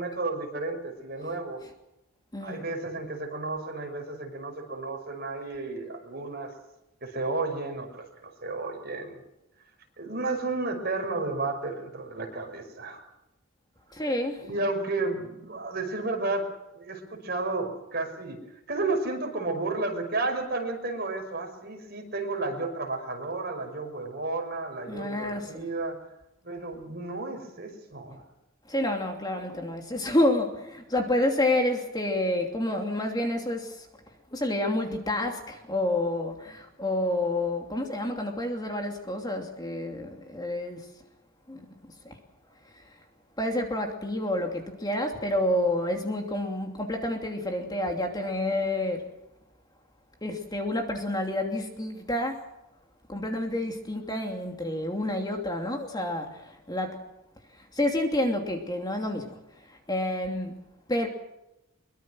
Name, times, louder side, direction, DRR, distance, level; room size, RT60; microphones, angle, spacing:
voice 1, 0.0-1.6 2.4-6.5 7.0-9.2 10.0-13.0 14.4-18.4 18.7-26.0 26.4-28.2, right 3 dB, 45° right, 4 dB, 5.5 m, -32 dB
voice 2, 2.3-2.6 13.9-14.5 24.9-25.6 28.7-33.8 34.3-40.8 41.5-41.6 42.0-42.1 43.4-49.0 50.2-52.4 53.1-56.4 56.7-57.0 57.8-59.3 59.9-60.6 60.9-61.1, left 1 dB, 20° left, 3 dB, 2.9 m, -29 dB
23.5 x 23.0 x 6.4 m, 0.92 s
head